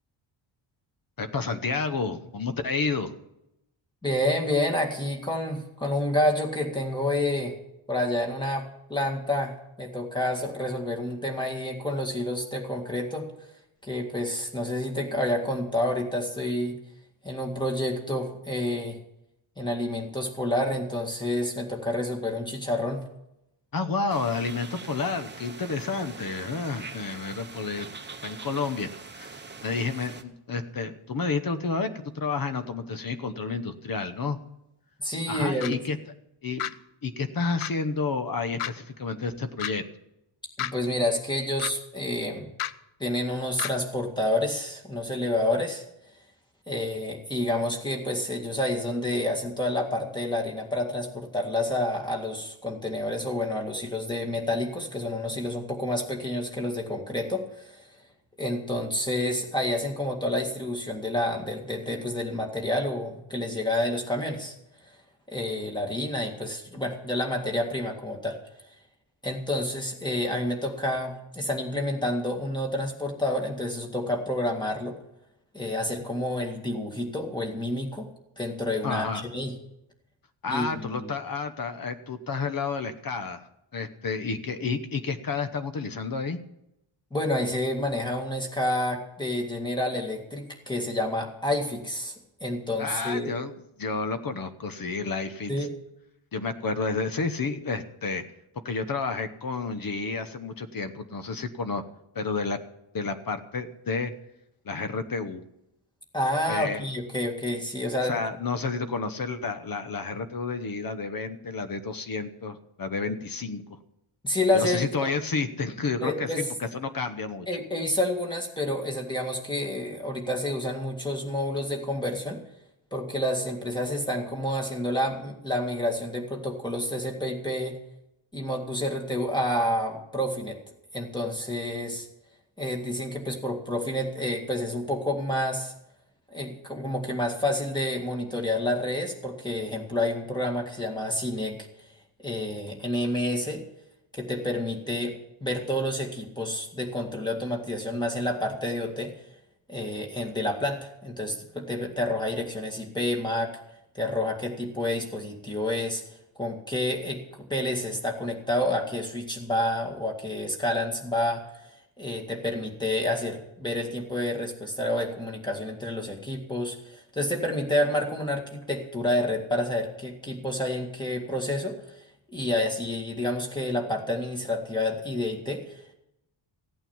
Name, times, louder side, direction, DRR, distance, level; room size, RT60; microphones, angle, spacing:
voice 1, 1.2-3.1 23.7-27.9 28.2-28.9 29.1-34.4 35.3-36.0 36.4-36.7 37.0-39.8 78.8-79.3 80.4-86.4 92.8-95.5 96.3-98.2 98.6-101.8 102.1-102.6 102.9-104.1 104.6-105.4 106.5-106.8 108.0-113.8 114.5-117.5, left 4 dB, 45° left, 10 dB, 1.0 m, -30 dB
voice 2, 4.0-7.5 7.9-13.3 13.8-16.8 17.2-19.0 19.6-23.0 35.0-35.8 40.6-42.5 43.0-45.8 46.7-57.9 58.4-64.5 65.3-68.4 69.2-75.0 75.5-78.1 78.4-79.5 80.5-81.1 87.1-92.1 92.4-93.3 95.5-95.7 106.1-108.2 114.2-115.1 116.0-116.5 117.5-122.4 122.9-127.8 128.3-130.6 130.9-132.1 132.6-135.7 136.3-141.6 142.2-143.6 144.1-149.1 149.7-153.6 153.9-156.0 156.4-157.2 157.5-161.5 162.0-175.9, left 1 dB, 10° left, 1 dB, 2.0 m, -29 dB
sound 1, 24.1-30.2, right 4 dB, 20° right, 0.8 m, -43 dB
sound 2, 35.6-35.7 36.6-36.7 37.6-37.7 38.6-38.7 39.6-39.7 40.6-40.7 41.6-41.7 42.6-42.7 43.6-43.7, left 12 dB, 85° left, 0.7 m, -30 dB
15.5 x 8.9 x 7.3 m, 0.85 s
wide cardioid pair, 170°, 50 cm